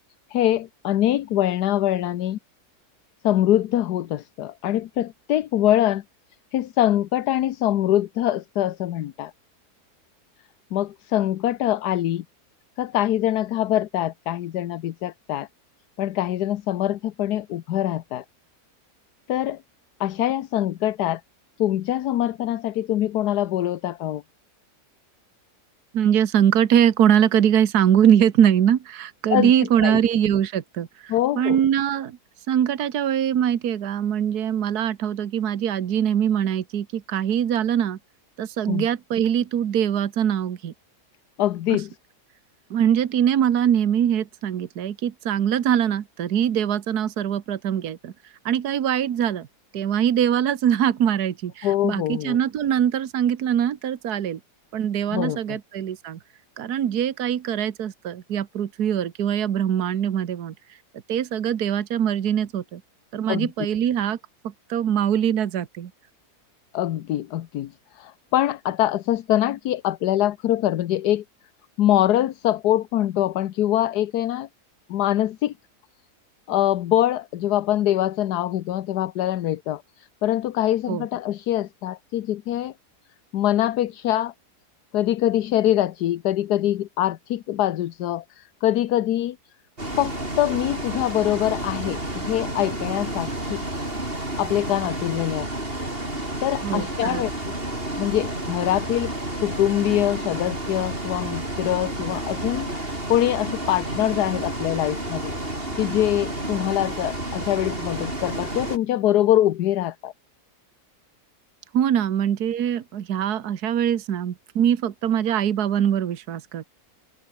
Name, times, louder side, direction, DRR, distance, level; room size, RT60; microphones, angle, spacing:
voice 1, 0.3-2.4 3.2-6.0 6.5-9.3 10.7-12.2 12.8-15.5 16.0-18.2 19.3-19.6 20.0-21.2 21.6-24.2 29.3-29.5 29.8-30.0 31.1-31.6 38.7-38.9 41.4-41.9 51.6-52.4 55.1-55.6 63.3-63.5 66.7-71.2 71.8-74.5 74.9-75.5 76.5-82.7 83.3-84.3 84.9-89.4 89.9-93.6 94.3-95.5 96.1-97.5 98.0-99.1 99.4-105.3 105.8-110.1, left 13 dB, 80° left, 1.3 m, -24 dB
voice 2, 25.9-32.2 32.5-38.0 38.4-40.7 41.7-41.8 42.7-48.1 48.4-49.5 49.7-54.4 54.7-56.2 56.6-60.8 61.1-62.8 63.1-64.2 64.7-65.9 80.9-81.0 96.6-97.2 111.7-116.6, right 9 dB, 75° right, 1.7 m, -22 dB
Bus, 89.8-108.8, right 1 dB, 35° right, 7.4 m, -30 dB
open air
omnidirectional pair, 1.7 m